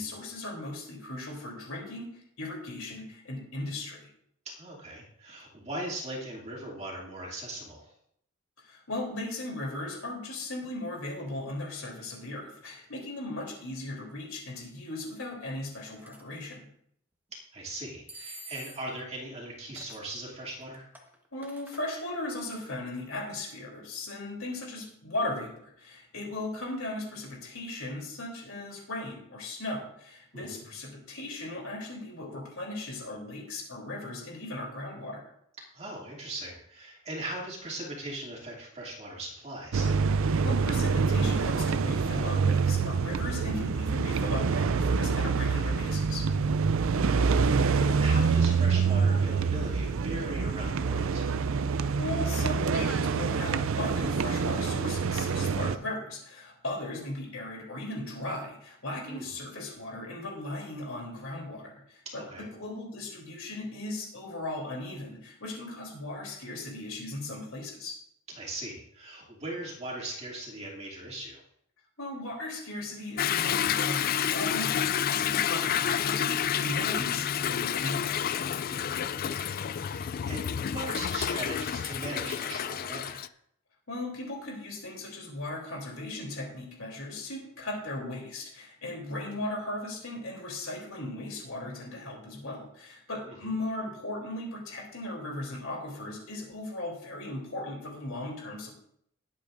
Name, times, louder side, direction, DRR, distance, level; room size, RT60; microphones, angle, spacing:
voice 1, 0.0-4.1 8.6-16.7 21.3-35.2 40.4-46.3 51.7-68.0 72.0-78.2 83.9-98.7, left 2 dB, 70° left, 0 dB, 3.4 m, -37 dB
voice 2, 4.4-7.9 17.3-20.9 30.3-30.6 35.7-39.9 46.9-51.3 59.1-59.3 62.0-62.5 68.4-71.4 78.7-78.9 79.2-83.3 93.3-93.5, right 1 dB, 30° right, -3 dB, 2.6 m, -39 dB
sound 1, 16.0-16.2 18.1-19.0 19.7-20.1 20.6-21.9, right 2 dB, 10° right, 1.2 m, -47 dB
sound 2, 39.7-55.8, right 5 dB, 65° right, 0.5 m, -26 dB
Toilet flush / Drip / Trickle dribble, 73.2-83.3, left 9 dB, 45° left, 0.3 m, -29 dB
19.5 x 8.5 x 2.6 m, 0.70 s
head